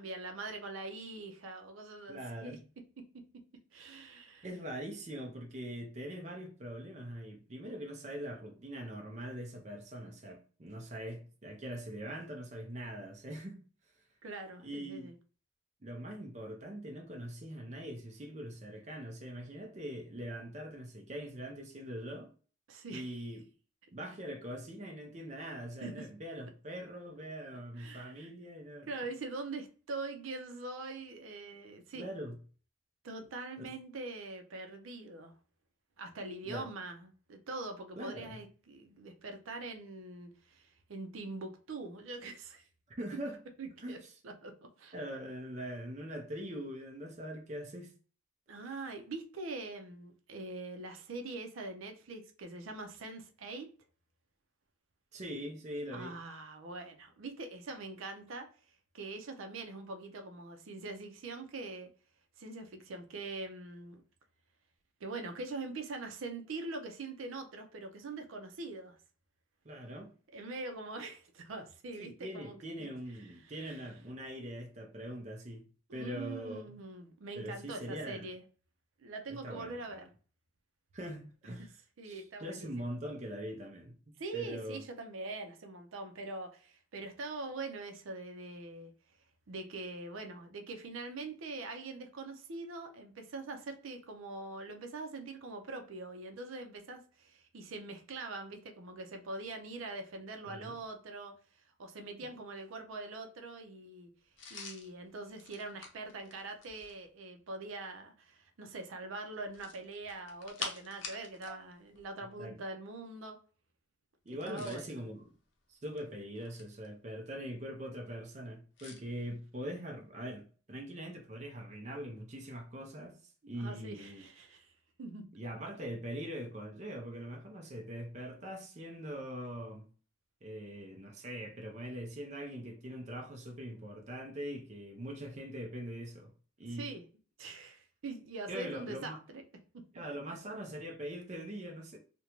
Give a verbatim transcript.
Bien, la madre con la hija o cosas Claro. así. Es rarísimo porque tenés varios problemas ahí. Primero que no sabes la rutina normal de esa persona, o sea, no sabes a qué hora se levanta, no sabes nada, o sea. Claro, sí, sí, Y sí. lo más importante, no conocés a nadie de su círculo cercano. O sea, imagínate levantarte, no sé, que alguien se levante siendo yo Sí. y baje a la cocina y no entienda nada. O sea, no- ve a los perros, ve a mi familia y no. Claro, dice, ¿dónde estoy? ¿Quién soy? Eh, sí, Claro. es- totalmente perdido. Hasta el la- idioma, de todo, porque podrías claro. eh, despertar en, en Timbuktu, yo qué sé, en cualquier lado. Claro, En la- en una tribu y andás a ver qué haces. Ay, ¿viste mm, eh, la serie esa de Netflix que se llama sense eight? Sí, sí, lo vi. Ah, bueno, ¿viste? Eso me encanta, que ellos también es un poquito como ciencia ficción que, ciencia ficción, que, mm, que bueno, que ellos empiezan a sentir lo que sienten otros, pero que son desconocidos. Claro. Es medio como esto, así, Sí, ¿viste? tiene, Como tiene que... un, tiene una- un aire a esta pregunta, sí. Pero, Mm, me pero sí encantó esa sería. serie. La tengo que Está volver bueno, a está ver. bueno. Sí, está Yo hace un buenísimo. montón que la vi también. Sí, sí, yo Pero, también, hace un montón, pero, pero estaba bueno eso de, de, de que, bueno, de que finalmente alguien desconocido empezás a hacerte como, lo empezás a sentir como propio y entonces empezás y se mezclaban, viste, como que se podían ir a defenderlo al ajá, otro o se metían como en el cuerpo del otro y, y entonces si era una experta en karate eh, podía no sé, salvarlo en una pelea a otro que nada que ver, que estaba en la otra punta exacto. del mundo. Igual me Estaba parece bueno. como súper peligroso eso, despertar en el cuerpo de otra persona. Porque podés, ar- a ver, tranquilamente podrías arruinarle muchísimas cosas Ah, sí. y, y aparte del peligro de conlleva, porque a lo mejor, no sé, te despertás siendo, eh, no sé, pero ponele siendo alguien que tiene un trabajo súper importante y que mucha gente depende de eso. Y Sí. Y creo que haces un lo, lo, desastre. claro, lo más sano sería pedirte el día, no sé.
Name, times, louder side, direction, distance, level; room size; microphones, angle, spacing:
voice 1, 0.0-2.6 3.7-4.5 14.2-15.1 22.7-23.1 25.8-25.9 27.8-28.3 28.9-32.1 33.0-35.3 36.0-42.7 43.6-44.0 44.2-44.9 48.5-53.7 55.9-58.5 58.9-61.9 62.4-64.0 65.0-69.0 70.3-72.6 73.2-73.8 75.9-78.4 79.0-80.1 82.0-82.8 84.2-88.9 89.5-101.4 101.8-104.1 104.5-113.4 114.3-115.0 123.6-124.7 125.0-125.3 136.7-137.0 137.4-139.4, right 3 dB, 85° right, 0.5 m, -43 dB
voice 2, 2.1-2.6 4.4-13.6 14.6-15.1 15.8-22.3 22.9-23.4 23.9-28.9 31.9-32.4 33.6-33.7 36.4-36.7 38.0-38.4 43.0-43.4 43.8-44.1 44.9-47.9 55.1-56.1 69.6-70.1 72.0-76.8 77.4-78.3 79.3-80.0 80.9-81.7 82.0-84.0 84.3-84.8 100.5-100.7 102.2-102.3 112.4-112.6 114.3-115.3 115.7-124.2 125.4-129.9 130.4-136.3 136.6-136.9 138.5-139.2 139.9-142.0, equal, 35° right, 0.5 m, -42 dB
sound 1, 104.4-107.0 109.5-111.6 111.9-112.0 114.3-115.0 115.8-116.9 118.8-119.0, left 4 dB, 70° left, 0.6 m, -46 dB
2.5 x 2.1 x 2.9 m
head